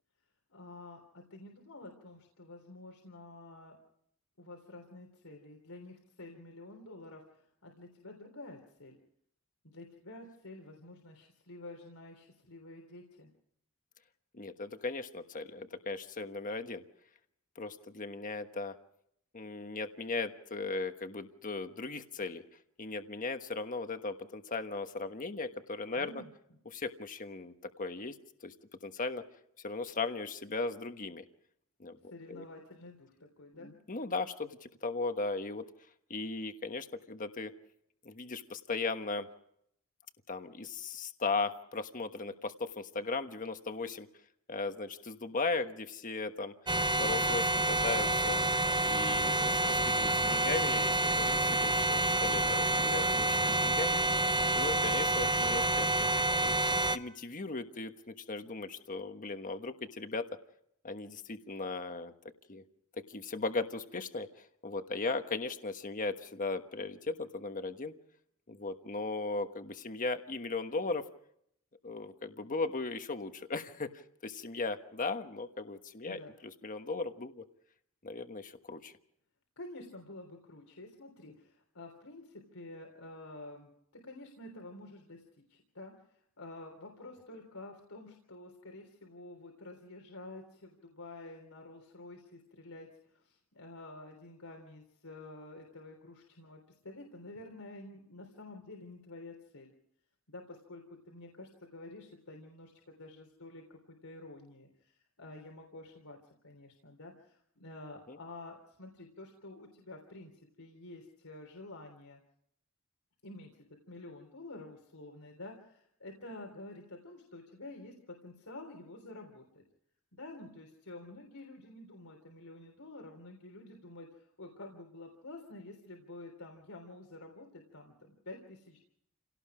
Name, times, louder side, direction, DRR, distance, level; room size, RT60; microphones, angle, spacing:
voice 1, 0.5-3.8 4.4-9.0 9.6-13.3 26.0-26.3 32.1-33.7 76.1-76.3 79.6-83.7 84.0-99.7 100.3-106.2 106.4-110.3 110.6-112.2 113.2-119.6 120.1-128.8, left 2 dB, 90° left, 1 dB, 3.6 m, -49 dB
voice 2, 14.3-16.8 17.6-18.7 19.3-22.4 22.8-26.2 26.6-28.1 28.4-28.5 28.8-29.2 29.6-31.2 31.8-32.4 33.6-35.6 36.1-37.5 38.0-39.3 40.3-44.1 44.5-46.5 47.0-47.5 47.8-48.4 48.8-54.0 54.5-55.9 56.3-60.2 60.8-62.1 62.5-62.6 62.9-64.3 64.6-67.9 68.5-71.1 71.8-73.9 74.2-77.4 78.0-78.9 108.1-108.2, left 3 dB, 40° left, 8 dB, 1.3 m, -37 dB
sound 1, 46.7-57.0, right 2 dB, 20° right, 0.7 m, -28 dB
29.0 x 18.0 x 5.0 m, 0.71 s
head